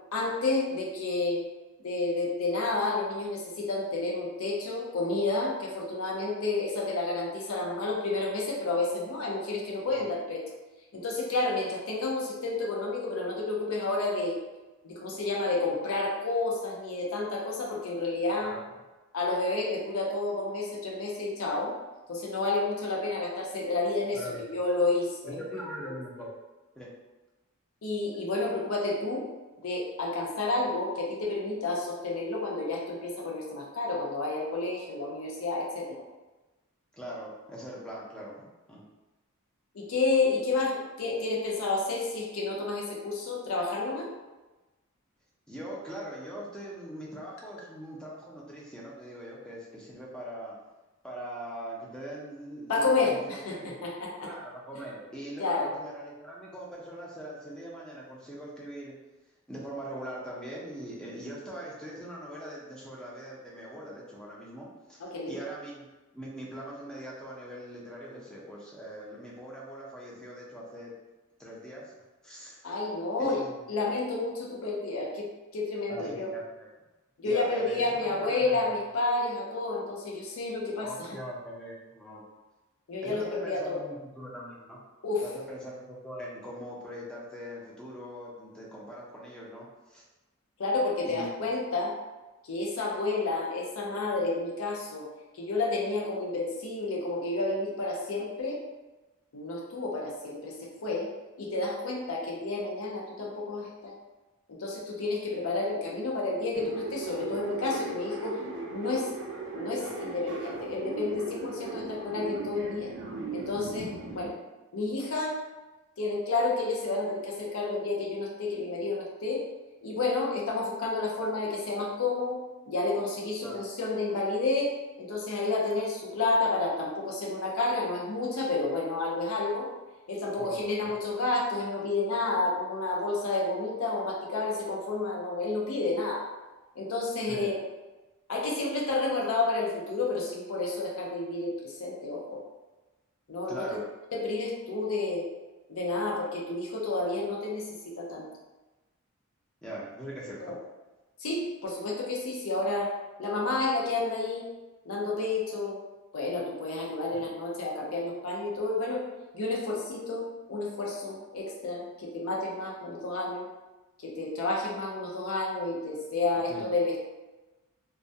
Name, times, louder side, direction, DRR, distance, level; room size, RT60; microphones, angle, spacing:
voice 1, 0.1-1.4 1.8-10.4 10.9-14.4 14.8-18.5 19.1-21.7 22.1-25.4 27.8-29.3 29.6-36.0 39.7-44.1 52.7-54.3 55.4-55.7 65.0-65.4 72.6-73.4 73.7-75.3 75.5-76.3 77.2-81.1 82.9-83.8 85.0-85.2 90.6-91.9 92.4-95.1 95.3-98.6 99.3-101.1 101.4-103.9 104.5-108.4 108.7-109.1 109.5-112.9 113.3-114.3 114.7-115.3 116.0-119.5 119.8-122.4 122.7-124.7 125.0-129.7 130.1-136.2 136.8-137.5 138.3-142.4 143.3-143.8 144.1-145.3 145.7-148.3 150.4-150.5 151.2-152.9 153.2-154.4 154.9-155.8 156.1-159.0 159.3-160.2 160.5-163.5 164.0-167.1, left 3 dB, 70° left, -2 dB, 0.5 m, -30 dB
voice 2, 18.4-18.8 24.1-24.6 25.2-26.3 26.8-26.9 36.9-38.8 45.5-50.5 51.0-53.8 54.2-58.9 59.5-65.9 66.1-70.9 71.4-71.9 72.2-72.7 73.2-73.6 75.9-76.7 77.2-78.7 80.8-82.3 83.0-84.8 85.2-90.0 91.0-91.4 114.1-114.3 123.4-123.6 130.4-130.7 137.3-137.5 143.5-143.8 149.6-150.5 157.1-157.3 166.5-166.7, right 1 dB, 5° left, -5 dB, 0.4 m, -41 dB
sound 1, 106.5-114.3, right 3 dB, 55° right, 0.4 m, -38 dB
2.2 x 2.1 x 2.6 m, 1.1 s
head